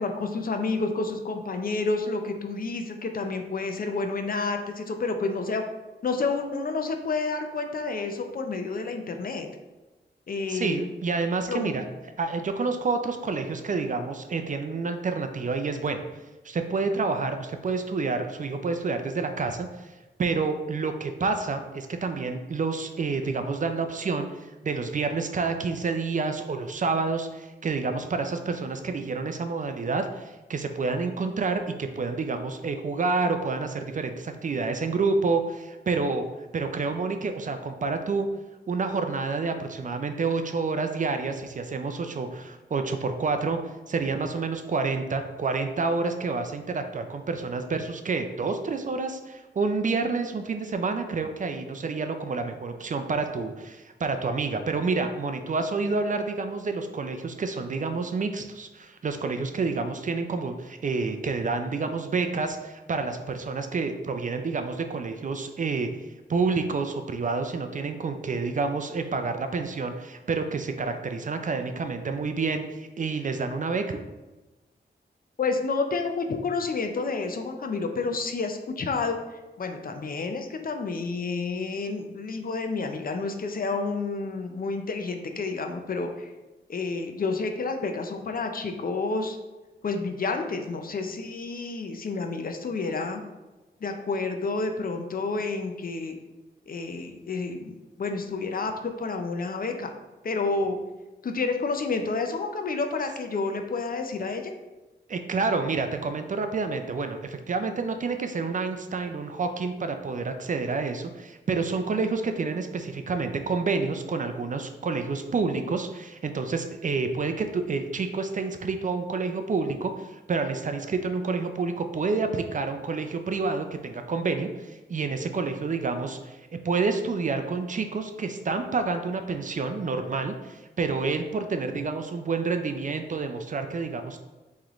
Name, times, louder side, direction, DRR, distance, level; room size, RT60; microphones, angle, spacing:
voice 1, 0.0-5.6 6.0-9.5 10.3-10.9 11.5-11.7 75.4-79.2 79.6-86.3 86.7-89.4 89.8-93.2 93.8-96.2 96.7-99.9 100.2-100.8 101.2-104.4, left 3 dB, 50° left, 5 dB, 0.5 m, -29 dB
voice 2, 10.5-11.8 12.2-16.0 16.4-19.9 20.2-36.3 36.5-38.3 38.7-43.6 43.9-65.9 66.3-74.0 105.1-134.2, right 4 dB, 45° right, 7 dB, 0.4 m, -29 dB
3.7 x 3.1 x 3.0 m, 1.1 s
wide cardioid pair, 75°, 19 cm